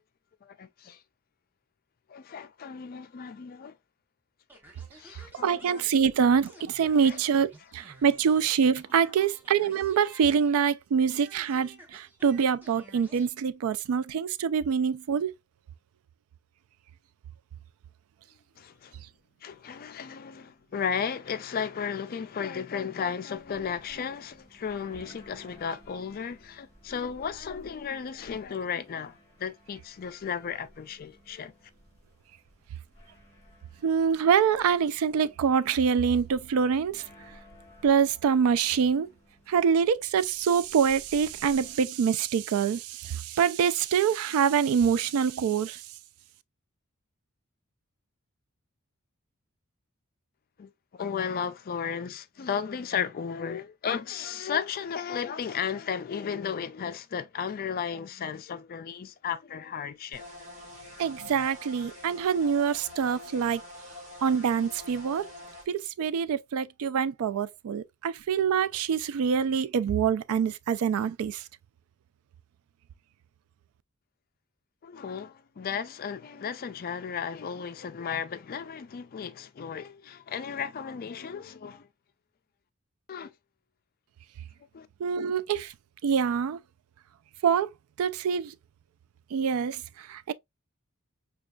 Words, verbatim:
I can see that it's a mature, mature shift. I guess I remember feeling like music had to be about intensely personal things to be meaningful. Right? It's like we're looking for different kinds of connections through music as we got older. So, what's something you're listening to right now that fits this never appreciation? Hmm, well, I recently got really into Florence, plus the machine. Her lyrics are so poetic and a bit mystical, but they still have an emotional core. Oh, I love Florence. Dog days are over. It's such an uplifting anthem, even though it has that underlying sense of release after hardship. Exactly, and her newer stuff like on Dance Fever feels very reflective and powerful. I feel like she's really evolved and is- as an artist. Folk, that's a that's a genre I've always admired but never deeply explored. Any recommendations? Hmm, if yeah, folk that's a yes.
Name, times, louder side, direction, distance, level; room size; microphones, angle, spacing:
voice 1, 0.4-1.0 2.1-3.8 5.0-5.8 7.0-7.2 18.6-19.0 19.4-31.5 50.6-60.2 74.8-81.9 83.1-83.3 84.7-84.9, left 7 dB, 40° left, 0.4 m, -34 dB
sound 1, 4.5-10.8 11.1-13.3, right 2 dB, 10° right, 0.8 m, -53 dB
voice 2, 5.4-15.3 33.8-37.0 37.8-39.1 39.5-45.8 61.0-63.6 64.2-65.3 65.7-71.4 85.0-85.7 86.0-86.6 87.4-87.7 88.0-88.5 89.3-90.3, right 7 dB, 70° right, 0.3 m, -25 dB
sound 2, 23.3-41.8, equal, 15° left, 2.1 m, -57 dB
sound 3, 60.1-65.7, left 1 dB, 35° right, 1.8 m, -46 dB
5.1 x 2.3 x 2.2 m
head